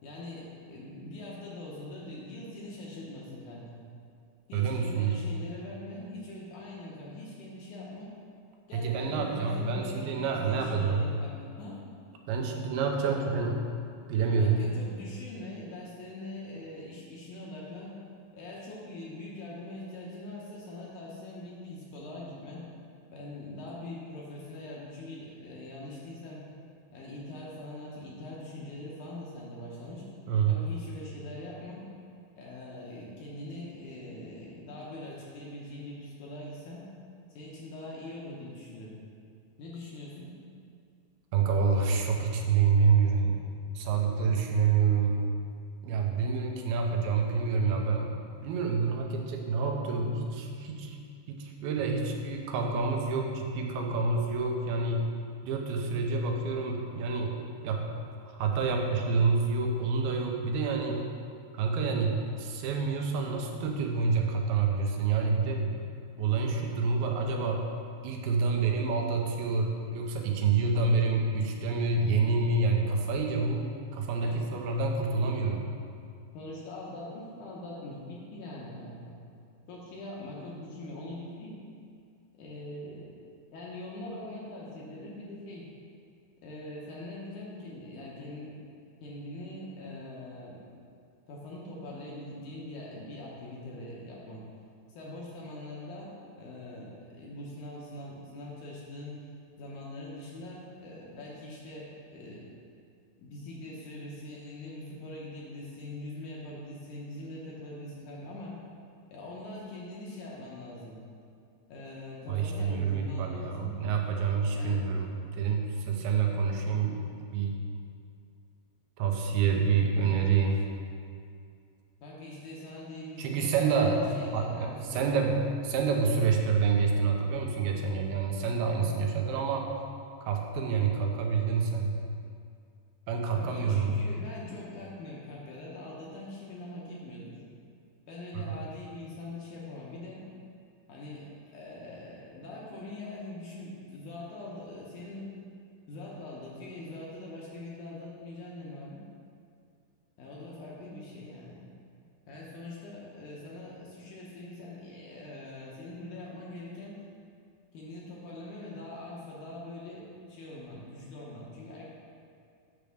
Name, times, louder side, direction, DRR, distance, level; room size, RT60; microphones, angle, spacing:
voice 1, 0.0-3.9 4.5-8.1 8.7-11.8 13.0-13.2 14.3-17.9 18.3-22.7 23.1-26.4 26.9-30.1 30.5-31.8 32.4-36.9 37.3-39.0 39.6-40.4 74.2-74.6 75.2-75.3 76.3-79.2 79.7-81.6 82.3-83.2 83.5-85.7 86.4-88.5 89.0-90.7 91.3-94.5 94.9-99.2 99.6-102.5 103.2-108.6 109.1-111.0 111.7-113.7 114.5-114.9 122.0-125.1 133.3-137.4 138.1-140.3 140.9-141.3 141.5-145.3 145.9-149.0 150.2-151.7 152.3-157.0 157.7-160.0 160.3-161.9, left 1 dB, 70° left, -4 dB, 2.1 m, -42 dB
voice 2, 4.5-5.2 8.7-11.1 12.3-13.6 14.1-14.7 30.3-30.6 41.3-43.4 43.8-45.2 45.8-51.0 51.3-55.1 55.4-57.4 57.6-57.9 58.3-61.0 61.5-65.7 66.2-67.7 68.0-75.6 112.3-117.1 117.3-117.6 119.0-120.6 123.2-129.7 130.2-132.0 133.1-134.0 138.3-138.5, right 5 dB, 90° right, 1 dB, 2.7 m, -28 dB
9.0 x 3.4 x 6.3 m, 2.4 s
omnidirectional pair, 4.3 m